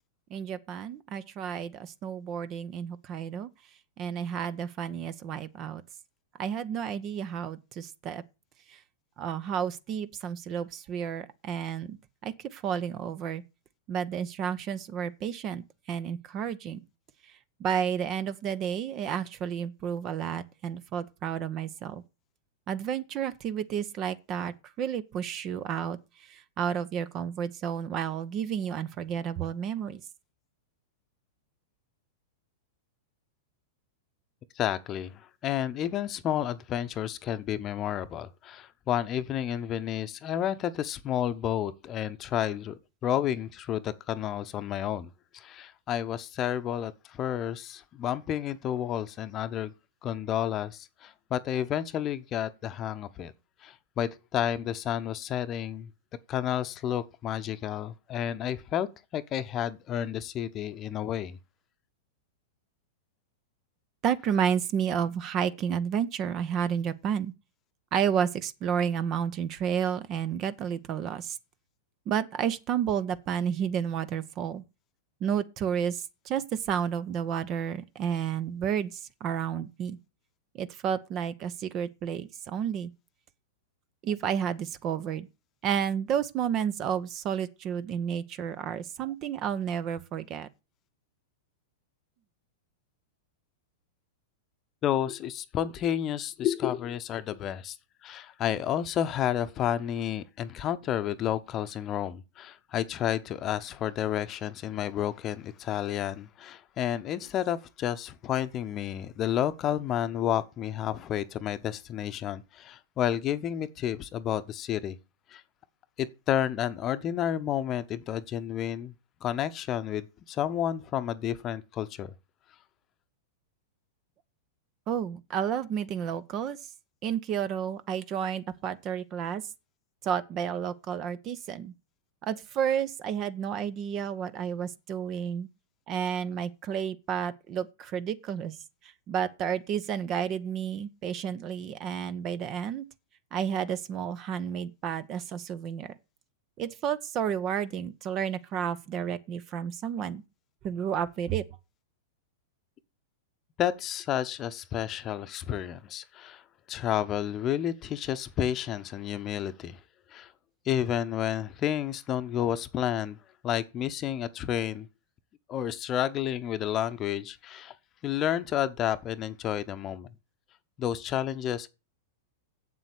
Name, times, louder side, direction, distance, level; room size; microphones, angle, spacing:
voice 1, 0.3-3.5 4.0-5.8 6.4-8.2 8.7-8.8 9.2-12.0 12.2-13.4 13.9-16.8 17.6-22.0 22.7-30.0 64.0-67.3 67.9-71.4 72.1-74.6 75.2-80.0 80.5-82.9 84.0-85.3 85.6-90.5 124.9-126.6 127.0-129.4 130.0-131.7 132.2-135.5 135.9-138.6 139.1-142.9 143.3-145.9 146.6-150.2 150.6-151.4, right 8 dB, 35° right, 0.9 m, -31 dB
voice 2, 34.6-49.7 50.0-53.3 53.6-55.9 56.3-58.9 59.1-61.4 94.8-97.8 98.0-115.0 115.3-115.4 116.0-118.9 119.2-122.1 153.6-156.4 156.7-159.8 160.1-160.3 160.6-163.2 163.4-164.9 165.5-167.7 168.0-170.1 170.8-171.7, left 10 dB, 30° left, 0.9 m, -31 dB
8.0 x 7.4 x 8.3 m
figure-of-eight pair, 95°, 0 cm